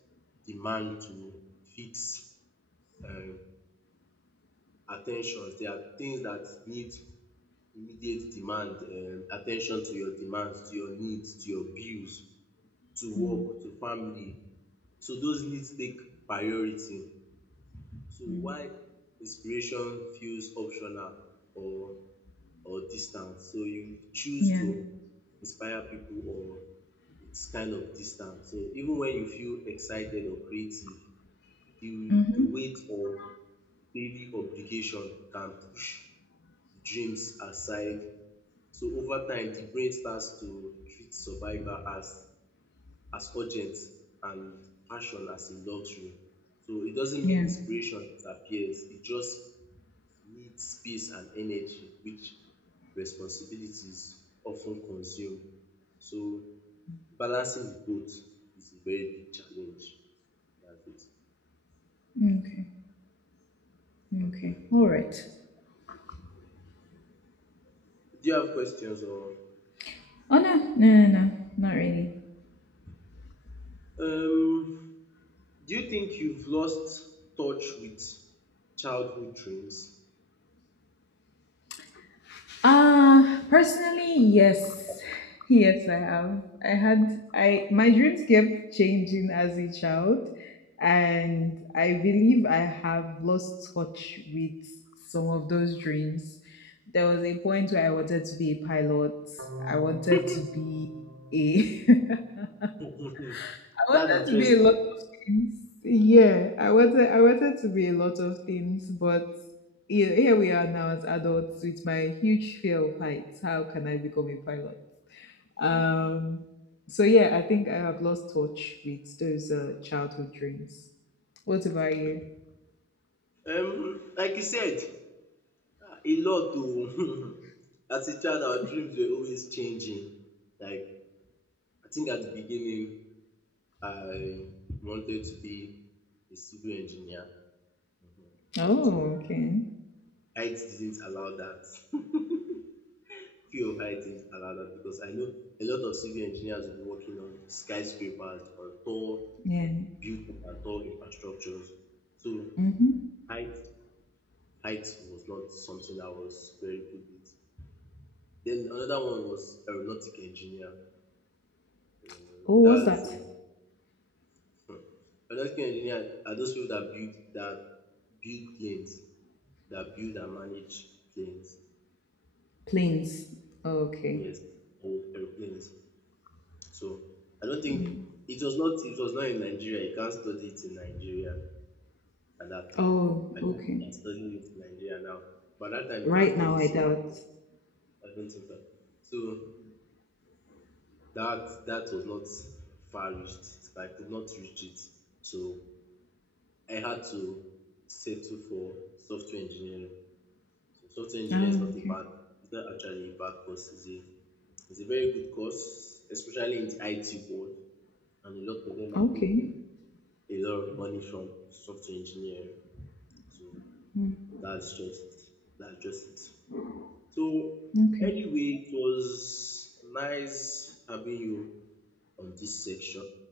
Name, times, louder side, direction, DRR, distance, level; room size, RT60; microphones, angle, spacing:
voice 1, 0.5-1.4 1.7-2.2 3.0-3.4 4.9-7.0 7.7-12.2 13.0-14.3 15.0-15.9 16.3-17.0 17.7-17.8 18.2-18.7 19.2-21.1 21.6-22.0 22.6-24.8 25.4-26.6 27.3-31.0 31.8-33.1 33.9-36.0 36.8-38.0 38.8-42.1 43.1-43.9 44.2-44.6 44.9-46.1 46.7-49.4 50.2-52.3 53.0-54.1 54.4-55.4 56.0-56.4 57.2-58.2 58.9-59.9 60.6-60.8 64.2-64.6 68.2-69.3 74.0-74.7 75.7-77.0 77.4-78.2 78.8-79.9 100.1-100.4 102.8-103.4 103.9-104.5 123.4-124.9 125.8-127.3 127.9-130.1 130.6-130.8 131.9-132.9 133.8-134.5 134.8-135.7 136.3-137.3 138.2-138.3 138.9-139.1 140.4-142.6 143.1-145.3 145.6-149.2 150.0-151.7 152.2-152.5 153.3-153.5 154.6-157.2 158.4-160.7 162.0-163.2 164.7-164.8 165.3-167.6 168.2-169.0 169.7-170.8 171.2-171.4 174.1-174.4 174.8-175.7 176.7-177.0 177.4-177.9 178.3-181.4 182.4-182.9 183.4-185.2 185.6-186.8 188.0-188.6 189.1-189.4 191.1-192.5 192.9-194.9 195.2-195.6 196.7-197.4 197.9-198.8 199.1-199.9 200.9-202.1 202.5-204.0 204.7-207.5 208.2-209.5 210.3-212.5 213.4-213.5 214.4-215.3 215.6-216.3 217.2-217.5 218.0-221.5 222.2-223.0, left 1 dB, 10° left, 5 dB, 1.9 m, -36 dB
voice 2, 24.4-24.7 32.1-32.5 33.2-33.3 47.2-47.5 56.9-57.0 62.2-62.7 64.1-65.2 65.9-66.0 69.8-70.0 70.3-72.1 81.9-94.5 95.1-99.1 99.6-100.9 101.3-102.7 103.2-104.7 105.2-105.5 105.8-109.3 109.9-114.7 115.1-116.4 116.9-120.8 121.5-122.2 138.5-139.7 149.4-149.9 152.6-153.0 162.5-163.1 172.7-173.2 173.6-174.2 177.7-178.0 182.8-183.8 186.0-187.0 201.3-201.9 208.9-209.5 213.9-214.5 216.5-216.9 217.7-218.1, left 2 dB, 55° left, 9 dB, 1.0 m, -24 dB
sound 1, 99.4-102.4, equal, 70° right, 5.6 m, -42 dB
28.5 x 10.0 x 9.4 m, 0.95 s
head